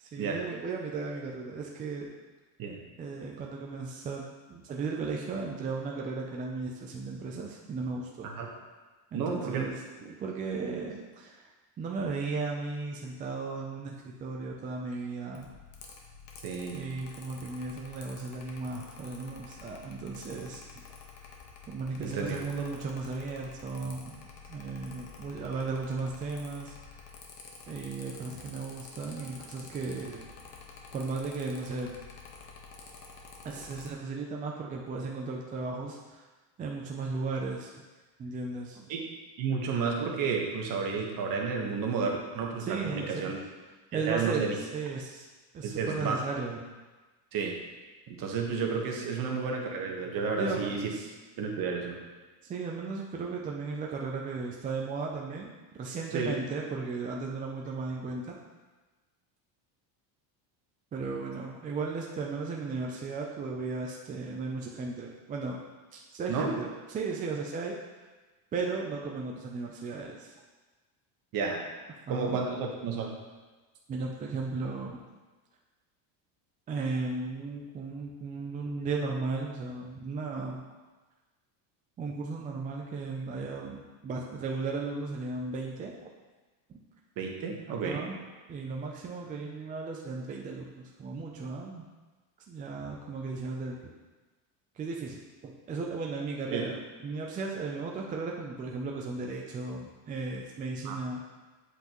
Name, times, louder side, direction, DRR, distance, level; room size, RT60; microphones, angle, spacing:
voice 1, 0.0-2.1 3.0-8.3 9.1-9.8 10.1-11.4 11.8-15.5 16.7-20.7 21.7-26.8 27.7-30.2 30.9-31.9 33.4-36.2 36.6-37.7 38.2-38.9 42.6-43.3 43.9-45.3 45.5-46.7 50.4-51.1 52.4-55.5 55.7-58.4 60.9-65.6 65.9-67.8 68.5-70.3 72.1-72.4 73.9-75.0 76.7-80.6 82.0-85.9 86.7-86.8 87.8-88.2 88.5-91.8 92.5-93.8 94.8-101.3, right 4 dB, 20° right, -1 dB, 0.4 m, -35 dB
voice 2, 9.1-9.6 16.4-16.9 22.0-22.5 38.9-39.0 39.4-43.4 43.9-44.6 45.6-46.2 47.3-47.5 48.1-50.9 51.4-52.0 56.1-56.3 66.3-66.5 71.3-71.6 72.1-73.1 87.2-88.0 96.5-96.6 100.8-101.0, right 5 dB, 45° right, 1 dB, 1.2 m, -31 dB
Mechanical fan, 15.4-33.9, left 5 dB, 75° left, 1.4 m, -49 dB
8.0 x 5.6 x 3.0 m, 1.2 s
cardioid pair, 150°, 46 cm